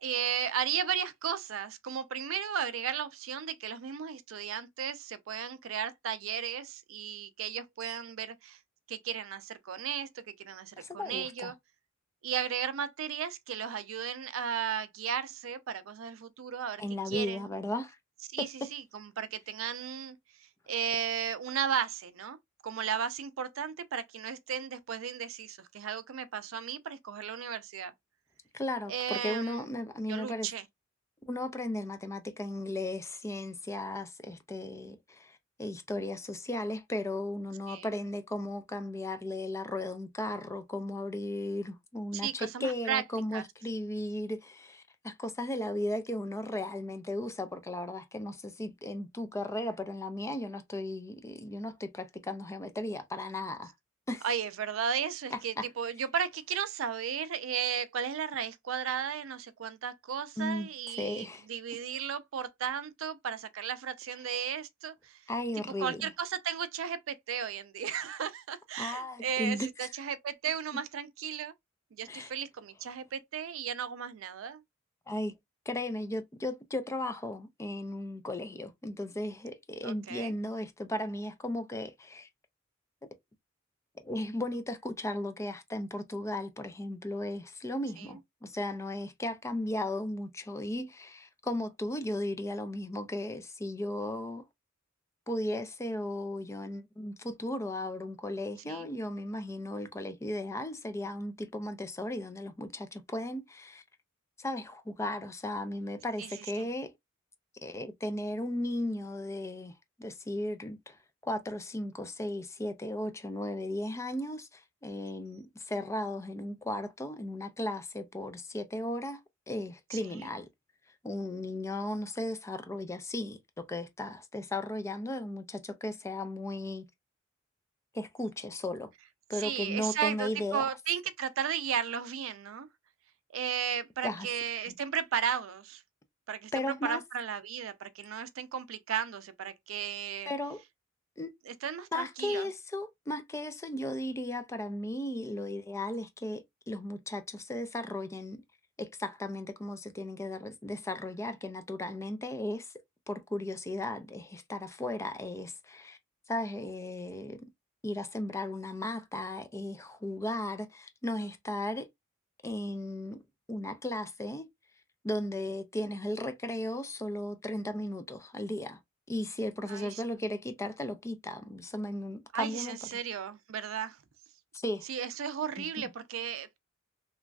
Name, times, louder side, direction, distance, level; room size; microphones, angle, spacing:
voice 1, 0.0-8.6 8.9-11.5 12.2-17.4 18.3-20.2 20.7-22.4 22.6-27.9 28.9-29.6 30.1-30.6 37.7-37.9 42.1-43.0 43.3-43.5 54.2-65.2 65.8-71.5 72.0-74.6 79.8-80.3 88.0-88.2 98.6-98.9 106.2-106.3 106.6-106.7 119.9-120.3 129.3-132.7 133.3-135.8 136.3-136.5 136.8-140.3 141.5-142.5 169.7-170.0 172.3-174.0 174.9-176.6, right 8 dB, 80° right, 0.4 m, -35 dB
voice 2, 10.8-11.5 16.8-18.0 28.5-30.5 31.3-53.7 54.1-54.2 55.3-55.6 60.4-61.5 65.3-66.1 68.8-69.9 72.1-72.3 75.1-75.4 75.7-82.3 84.0-94.4 95.3-103.8 104.4-106.9 107.6-109.7 110.0-111.0 111.2-119.2 119.5-120.5 121.0-126.9 127.9-128.9 129.3-130.6 134.0-134.3 134.6-134.7 136.5-137.0 140.3-140.6 141.2-141.3 141.9-148.4 148.8-152.7 153.1-156.0 156.3-157.4 157.8-161.9 162.4-163.2 163.5-164.5 165.0-168.8 169.1-172.8 174.5-174.9 175.6-175.7, left 1 dB, 15° left, 0.4 m, -36 dB
3.0 x 2.5 x 2.2 m
head